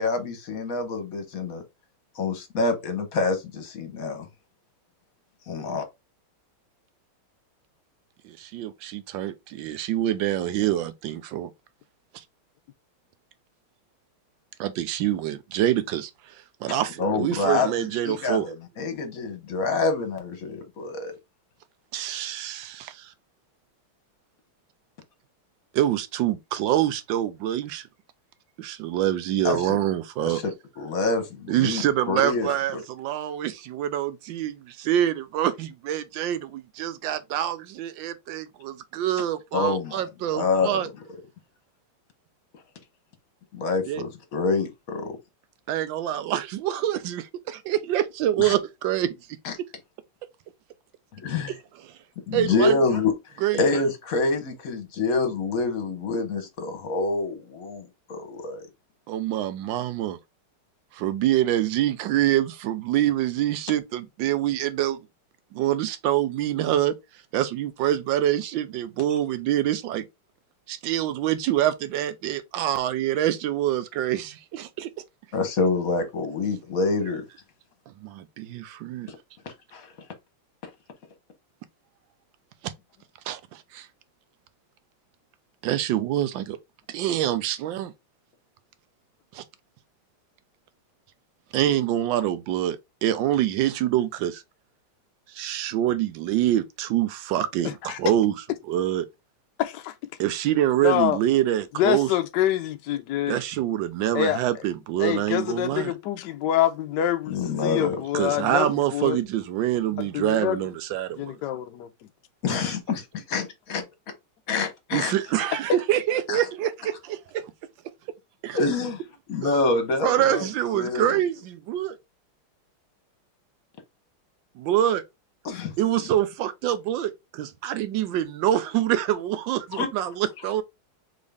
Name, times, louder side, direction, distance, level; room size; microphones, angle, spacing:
voice 1, 0.0-1.6 2.2-4.2 5.5-5.8 17.0-21.1 29.4-29.6 30.3-31.8 32.1-32.5 32.7-32.8 39.5-40.0 40.3-40.9 43.5-45.1 48.4-48.5 49.4-49.5 51.2-51.5 52.3-53.1 53.6-58.7 75.3-77.2 79.1-79.2 79.5-79.9 107.3-108.0 112.4-113.8 114.5-115.1 116.3-116.4 118.5-119.0 119.3-120.4 120.7-121.2 125.4-125.7 129.8-129.9, left 3 dB, 50° left, 1.2 m, -26 dB
voice 2, 8.2-11.5 12.1-12.2 14.6-18.5 21.9-23.1 25.7-27.9 28.6-30.4 31.5-40.9 43.9-44.0 45.7-49.2 51.5-51.6 51.9-52.0 52.3-52.8 53.4-53.7 59.1-60.2 60.9-65.0 65.5-66.9 67.3-70.1 70.7-74.9 77.9-79.1 82.6-82.7 83.3-83.9 85.6-86.6 86.9-87.9 89.3-89.4 91.5-94.4 95.3-98.3 98.7-99.1 100.2-102.1 103.3-105.9 108.1-111.3 114.9-117.4 118.4-118.6 120.0-122.0 124.6-125.0 125.8-130.6, right 12 dB, 75° right, 1.2 m, -25 dB
voice 3, 97.6-98.1 99.6-99.9 100.8-101.2 101.8-103.4 104.1-104.4 105.0-109.2 110.0-110.6 111.2-111.9, left 12 dB, 85° left, 0.9 m, -26 dB
3.9 x 3.6 x 3.4 m
omnidirectional pair, 2.4 m